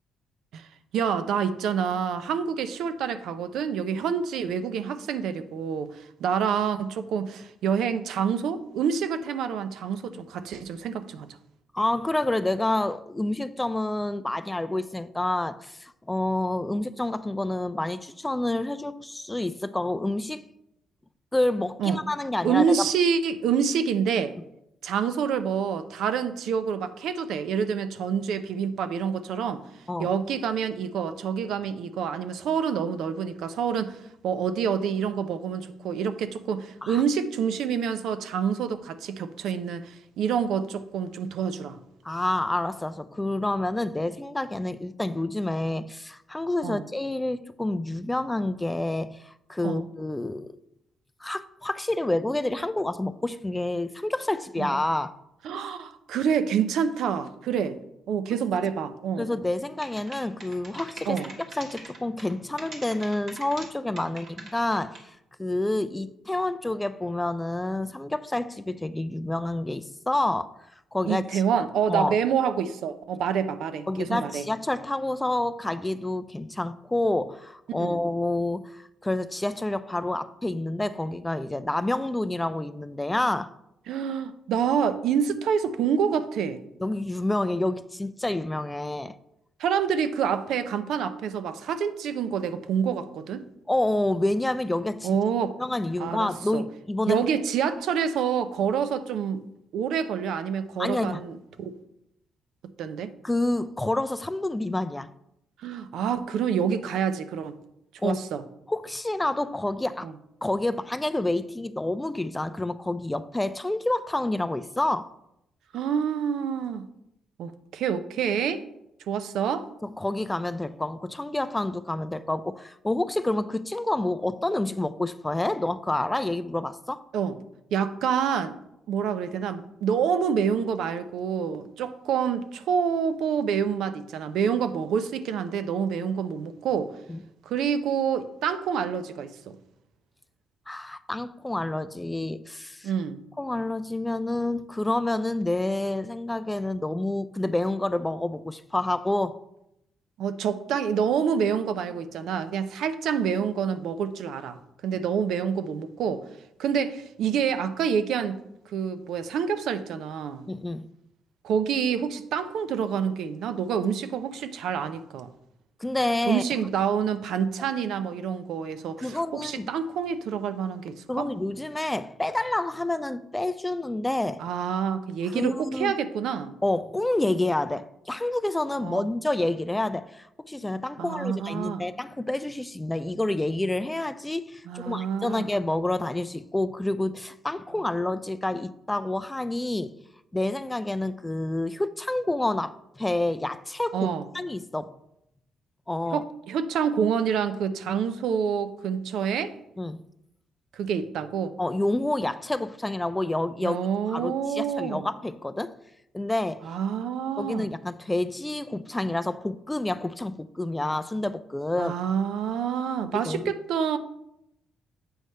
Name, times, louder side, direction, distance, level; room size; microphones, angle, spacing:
voice 1, 0.9-11.3 21.8-22.0 22.4-24.3 24.8-29.6 30.0-34.0 34.2-41.8 46.6-46.9 49.6-49.8 54.6-54.7 55.4-57.8 58.1-59.3 61.1-61.3 71.1-74.4 77.8-78.0 83.9-86.6 89.6-93.5 95.0-95.5 96.0-96.6 97.1-99.4 99.7-101.7 102.8-103.1 105.6-107.5 108.0-108.4 110.0-110.1 115.7-116.9 117.4-118.6 119.1-119.7 127.1-127.4 127.7-128.6 128.9-136.9 137.5-139.6 142.8-143.2 150.2-154.6 154.8-156.2 156.6-158.4 158.7-160.5 161.4-165.3 166.3-171.3 174.4-176.5 178.8-179.0 181.0-181.8 184.7-185.5 193.9-194.2 196.1-199.5 200.7-201.5 203.6-205.1 206.6-207.7 211.8-214.0, right 7 dB, 80° right, 0.4 m, -27 dB
voice 2, 11.7-20.4 21.3-22.9 29.9-30.1 36.8-37.0 42.0-50.6 51.2-55.1 59.2-61.2 61.6-65.1 65.4-70.5 70.9-71.4 71.9-72.1 73.9-83.5 86.8-89.1 93.7-95.2 95.6-97.3 100.8-101.2 103.2-105.1 108.0-108.2 108.7-110.1 110.4-115.1 119.8-127.0 137.1-137.2 140.7-142.9 143.4-149.4 160.5-160.9 165.8-166.4 169.0-169.7 171.1-174.4 175.3-176.0 176.6-189.9 190.3-194.1 194.3-195.0 195.9-196.2 199.8-200.0 201.6-203.8 204.1-205.8 206.1-206.7 207.4-211.9 213.0-213.5, left 2 dB, 10° left, 0.3 m, -28 dB
sound 1, 59.8-62.3 62.6-63.7 64.0-65.1, right 3 dB, 60° right, 1.5 m, -42 dB
7.8 x 3.2 x 5.4 m
cardioid pair, 90°, 0 cm